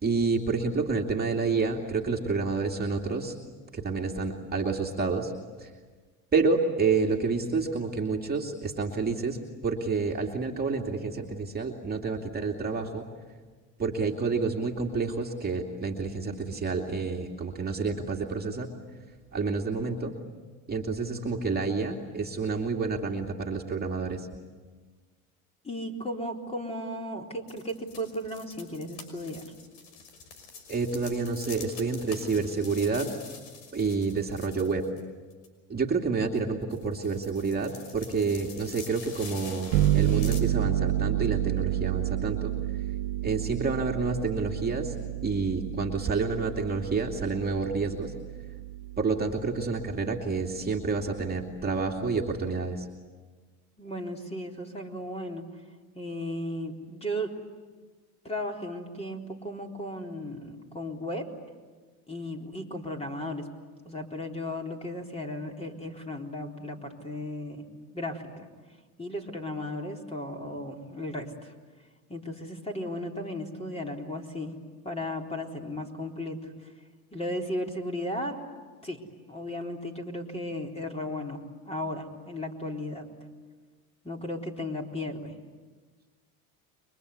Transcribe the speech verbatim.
Y por ejemplo, con el tema de la I A, creo que los programadores son otros que también están algo asustados. Pero eh, lo que he visto es como que muchos están felices porque al fin y al cabo la inteligencia artificial no te va a quitar el trabajo porque hay códigos muy complejos que la inteligencia artificial eh, como que no sería capaz de procesar, al menos de momento. Y entonces es como que la I A es una muy buena herramienta para los programadores. ¿Y cómo, cómo, qué, qué, qué tipo de programación quieres estudiar? Eh, todavía no sé, estoy entre ciberseguridad y desarrollo web. Yo creo que me voy a tirar un poco por ciberseguridad porque, no sé, creo que como el mundo empieza a avanzar tanto y la tecnología avanza tanto, eh, siempre van a haber nuevas tecnologías y cuando sale una nueva tecnología salen nuevos riesgos. Por lo tanto, creo que es una carrera que siempre vas a tener trabajo y oportunidades. Bueno, sí, eso es algo bueno. Eh, yo trabajé un tiempo como con, con web y, y con programadores, o sea, pero yo lo que hacía era el, el front, la, la parte de gráfica, y los programadores todo el resto. Entonces estaría bueno también estudiar algo así para, para ser más completo. Lo de ciberseguridad, sí, obviamente yo creo que es re bueno ahora, en la actualidad. No creo que tenga pierde.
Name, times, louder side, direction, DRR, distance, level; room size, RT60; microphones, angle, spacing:
voice 1, 0.0-3.3 3.7-5.3 5.6-5.7 6.3-9.4 9.6-13.1 13.8-18.7 19.3-20.2 20.7-24.3 30.7-33.1 33.7-34.8 35.7-42.5 43.2-45.0 45.2-48.1 49.0-52.9, right 4 dB, 20° right, 0 dB, 2.6 m, -29 dB
voice 2, 25.6-29.4 53.8-55.4 55.9-57.4 58.2-61.3 62.1-63.5 63.9-67.6 67.9-68.5 69.0-71.5 72.1-74.5 74.8-76.5 77.1-78.4 78.8-79.0 79.3-81.4 81.7-83.1 84.0-85.3, left 1 dB, 15° left, 1 dB, 3.8 m, -35 dB
sound 1, 27.5-35.0 35.3-35.5 36.4-36.5 36.7-40.4, left 5 dB, 70° left, 5.8 m, -45 dB
sound 2, 39.7-49.0, right 13 dB, 70° right, 1.6 m, -29 dB
30.0 x 23.5 x 8.4 m, 1.4 s
supercardioid pair, 110°, 43 cm